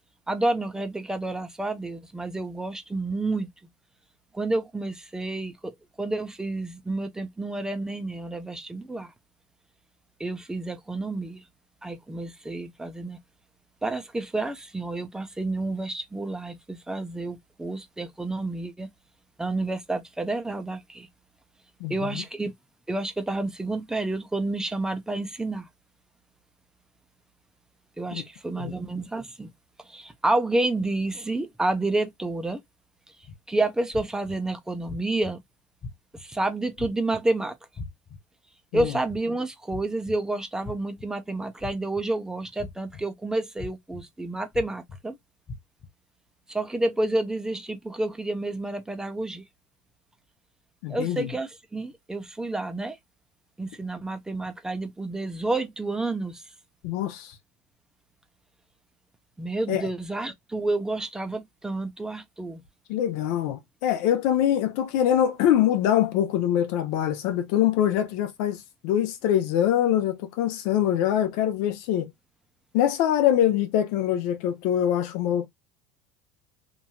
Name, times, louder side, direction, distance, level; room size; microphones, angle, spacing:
voice 1, 0.3-3.5 4.3-9.1 10.2-11.4 11.8-13.2 13.8-18.9 19.4-21.1 21.9-22.5 22.9-25.7 28.0-29.5 29.9-32.6 33.5-35.4 36.1-37.5 38.7-45.2 46.5-49.4 50.9-53.0 53.6-56.4 59.4-62.6, right 2 dB, 10° right, 0.6 m, -29 dB
voice 2, 21.8-22.2 28.1-28.2 28.6-28.7 38.7-38.9 50.8-51.3 56.8-57.3 59.7-59.8 62.9-72.1 72.7-75.5, left 11 dB, 70° left, 0.8 m, -24 dB
sound 1, 33.2-33.4 33.9-34.4 34.9-35.3 35.8-36.2 36.8-37.2 37.8-38.2 38.8-39.2 39.7-40.2 40.6-41.0 41.6-42.0 42.6-43.0 43.6-44.0 44.5-45.0 45.5-45.9, left 2 dB, 25° left, 0.7 m, -39 dB
3.1 x 2.6 x 2.2 m
supercardioid pair, 120°, 7 cm